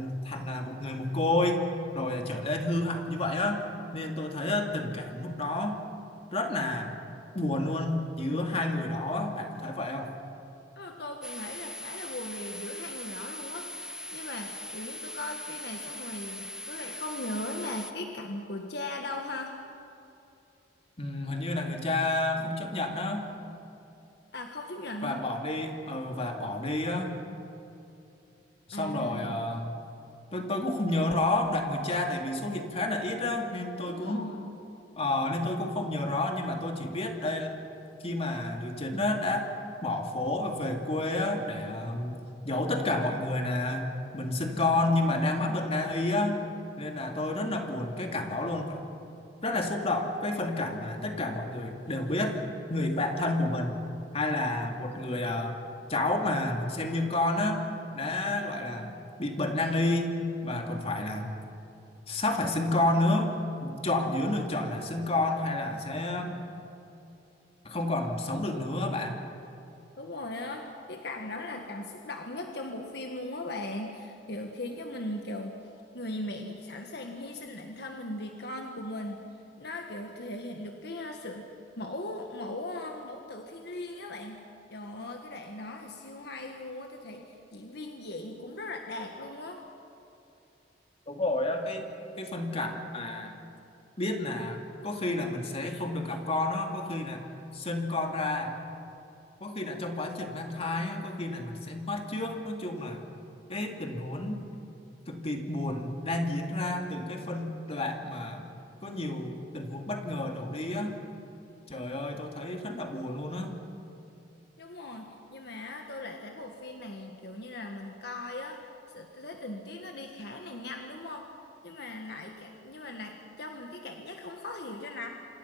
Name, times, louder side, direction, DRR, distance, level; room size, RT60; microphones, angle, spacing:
voice 1, 0.0-1.6 1.9-3.6 3.9-5.8 6.3-6.9 7.3-10.2 21.0-23.3 25.0-27.1 28.7-29.8 30.3-34.2 35.0-37.5 38.0-39.5 39.8-43.9 44.1-46.5 46.8-48.8 49.4-52.4 52.7-53.8 54.1-55.6 55.9-57.6 57.9-58.9 59.2-60.2 60.4-61.3 62.1-66.4 67.6-69.2 91.1-91.8 92.2-93.4 94.0-94.6 94.8-97.2 97.5-98.5 99.4-103.0 103.5-104.4 105.1-108.5 108.8-111.0 111.7-113.5, left 2 dB, 35° left, 3 dB, 2.6 m, -30 dB
voice 2, 10.8-19.6 24.3-25.2 28.7-29.4 33.9-34.5 70.0-75.5 75.9-79.2 79.6-81.5 81.8-89.6 114.6-118.6 118.9-121.3 121.6-125.1, left 2 dB, 65° left, 3 dB, 1.7 m, -39 dB
sound 1, 11.2-17.9, left 1 dB, 5° right, 1.0 m, -40 dB
27.5 x 26.0 x 5.8 m, 2.8 s
head